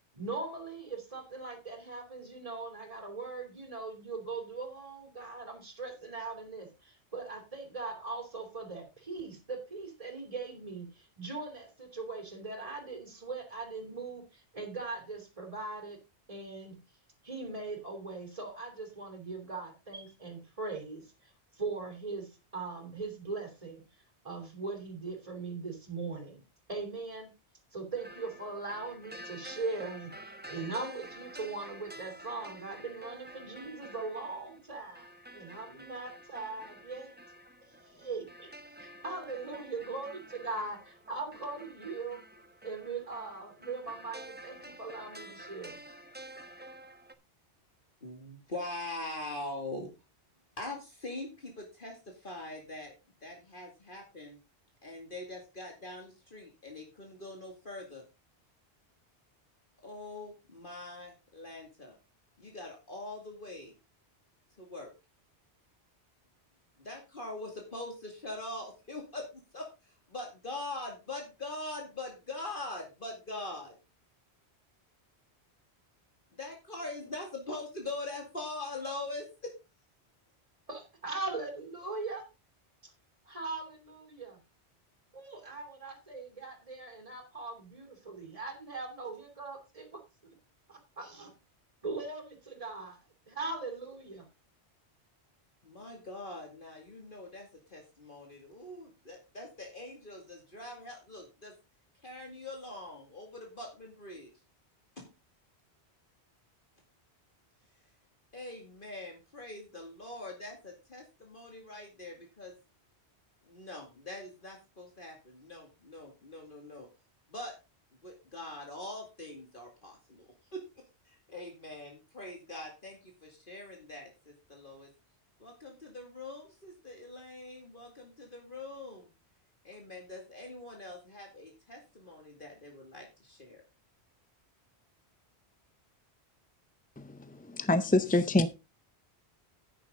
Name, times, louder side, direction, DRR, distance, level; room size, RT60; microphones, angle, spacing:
voice 1, 0.1-16.0 16.3-16.8 17.2-23.8 24.2-26.4 26.7-27.3 27.7-37.1 37.7-38.5 38.8-42.2 42.6-45.8 80.7-82.3 83.2-84.4 85.1-90.3 90.7-91.3 91.8-93.0 93.3-94.3, right 3 dB, 30° right, 1 dB, 3.4 m, -40 dB
sound 1, 28.0-47.1, equal, 10° right, 1.0 m, -50 dB
voice 2, 48.0-49.9 50.6-52.9 53.2-54.4 54.8-58.0 59.8-62.0 62.4-63.7 64.6-64.9 66.8-73.8 76.3-79.5 95.6-101.5 102.0-104.3 105.0-105.1 107.8-107.9 108.3-112.5 113.4-116.9 117.3-117.5 118.0-124.9 125.4-129.1 129.6-133.6, left 2 dB, 50° left, 1 dB, 2.5 m, -43 dB
voice 3, 137.0-138.5, left 2 dB, 15° left, 12 dB, 0.4 m, -27 dB
11.0 x 9.6 x 3.7 m, 0.27 s
omnidirectional pair, 1.1 m